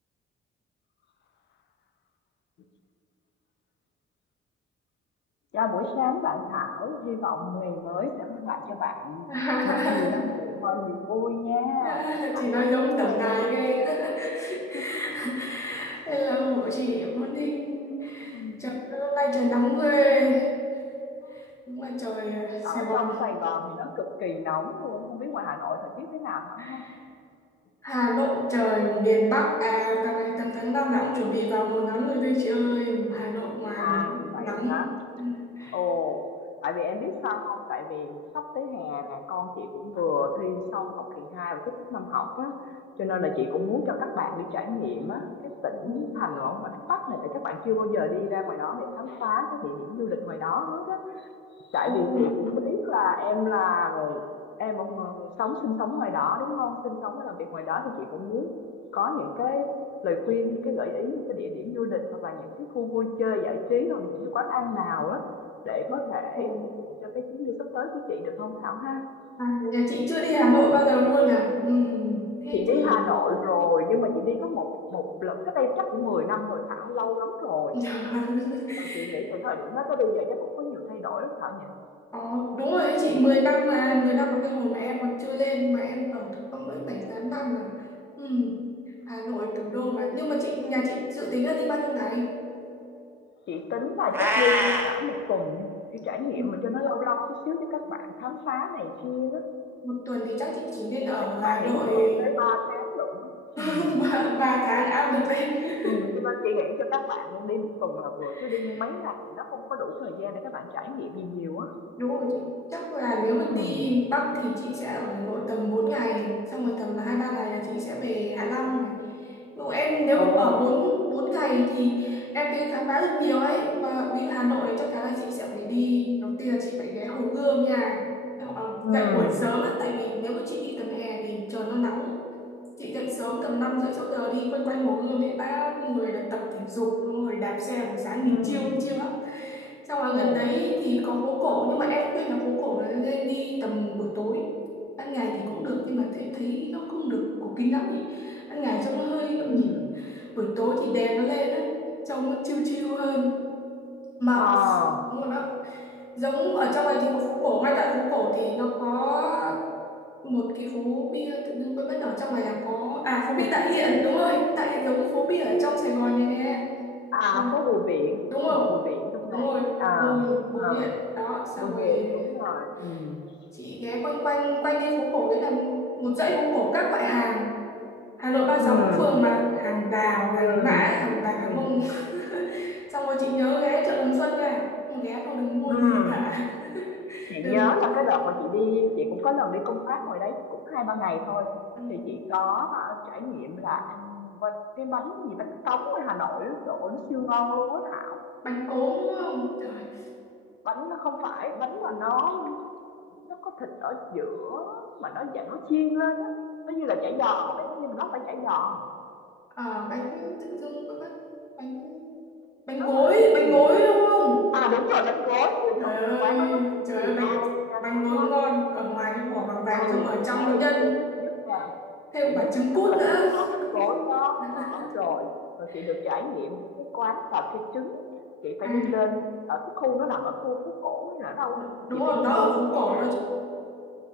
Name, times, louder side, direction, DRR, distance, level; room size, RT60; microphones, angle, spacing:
voice 1, 5.5-9.3 9.6-12.0 12.3-12.7 12.9-13.5 14.7-15.1 15.7-15.9 18.2-18.6 22.6-26.8 33.8-34.9 35.7-36.2 36.6-42.5 43.0-45.3 45.6-51.0 51.7-54.3 54.6-58.5 58.9-65.2 65.6-69.0 72.5-77.7 78.8-81.7 93.5-99.4 101.2-103.3 103.6-103.9 105.8-111.7 113.5-113.9 120.2-120.6 128.8-129.4 138.2-138.8 140.1-140.5 149.5-149.9 154.3-155.0 163.4-163.5 167.1-170.2 170.6-170.9 171.6-173.2 178.6-179.1 180.3-180.9 181.4-181.7 185.7-186.2 187.3-191.5 191.9-198.2 200.6-202.6 203.3-206.3 206.7-208.8 212.8-213.1 213.4-213.7 214.5-218.3 219.7-220.9 221.2-221.7 222.3-222.5 222.9-225.3 225.6-228.0 228.4-229.2 229.5-231.6 232.1-233.1, left 6 dB, 60° left, 8 dB, 0.7 m, -28 dB
voice 2, 9.3-10.3 11.8-20.5 21.3-23.1 26.6-27.0 27.8-34.9 35.2-35.8 45.8-46.1 51.9-52.3 65.9-66.0 66.4-66.6 69.4-73.0 77.7-79.2 82.1-87.7 88.2-88.6 89.1-92.4 96.3-96.6 99.8-102.3 103.6-106.0 108.4-108.6 112.0-118.9 119.2-128.1 128.4-132.2 132.8-144.5 145.0-149.8 150.0-151.7 152.1-153.5 154.2-154.5 155.1-159.6 160.2-166.7 167.3-167.6 168.3-168.7 169.3-172.1 173.5-177.5 178.2-187.8 191.8-192.1 198.4-199.8 209.6-211.1 211.6-212.1 212.7-214.5 215.8-217.4 217.8-220.9 222.1-223.3 223.7-223.8 224.4-224.9 225.7-225.9 228.6-229.0 231.6-233.1, left 1 dB, 15° left, -1 dB, 1.6 m, -26 dB
Meow, 94.1-95.0, equal, 10° right, 1.1 m, -24 dB
6.5 x 4.8 x 6.4 m, 2.6 s
cardioid pair, 90°, 20 cm